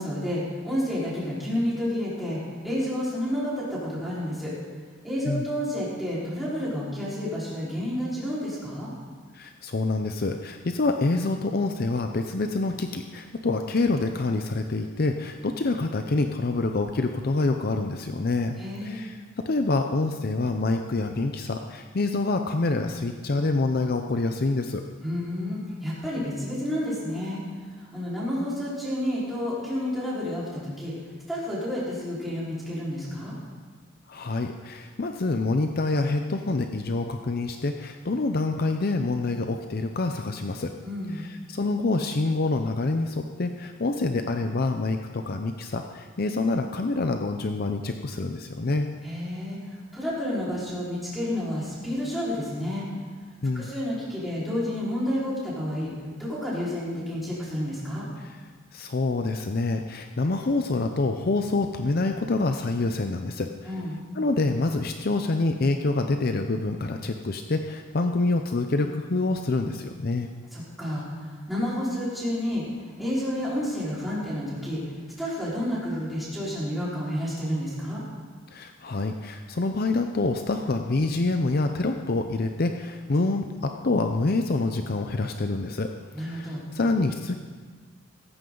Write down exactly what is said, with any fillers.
ので、音声だけが急に途切れて映像はそのままだったことがあるんです。映像と音声ってトラブルが起きやすい場所や原因が違うんですか？そうなんです。実は映像と音声は別々の機器、あとは経路で管理されていて、どちらかだけにトラブルが起きることがよくあるんですよへね。え。例えば音声はマイクや便器差、映像はカメラやスイッチャーで問題が起こりやすいんです。うーん、やっぱり別々なんですね。あの生放送中にと急にトラブルが起きた時、スタッフはどうやってすぐ原因を見つけるんですか？はい。まず、モニターやヘッドホンで異常を確認して、どの段階で問題が起きているか探します。うん。その後、信号の流れに沿って、音声であればマイクとかミキサー、映像ならカメラなどを順番にチェックするんですよね。へえ、トラブルの場所を見つけるのはスピード勝負ですね。うん。複数の機器で同時に問題が起きた場合、どこから優先的にチェックするんですか？そうですね。生放送だと放送を止めないことが最優先なんです。うん。なので、まず視聴者に影響が出ている部分からチェックして、番組を続ける工夫をするんですよね。そっか。生放送中に映像や音声が不安定な時、スタッフはどんな工夫で視聴者の違和感を減らしてるんですか？はい。その場合だと、スタッフは ビージーエム やテロップを入れて、無音、あとは無映像の時間を減らしてるんです。なるほど。さらに出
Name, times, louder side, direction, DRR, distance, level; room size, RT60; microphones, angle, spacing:
voice 1, 0.0-4.5 5.0-8.9 18.6-19.0 25.0-27.4 27.8-30.9 31.3-33.4 40.8-41.2 49.0-52.9 53.5-55.9 56.2-58.1 63.6-64.0 70.5-72.6 73.0-74.8 75.2-78.0 86.1-86.6, equal, ahead, -9 dB, 4.5 m, -30 dB
voice 2, 9.3-18.5 18.8-24.8 34.1-40.7 41.1-48.9 53.4-53.7 58.2-58.4 58.7-63.7 64.2-70.3 78.5-85.9 86.2-87.3, left 2 dB, 50° left, 6 dB, 0.6 m, -26 dB
16.0 x 14.5 x 3.9 m, 1.5 s
head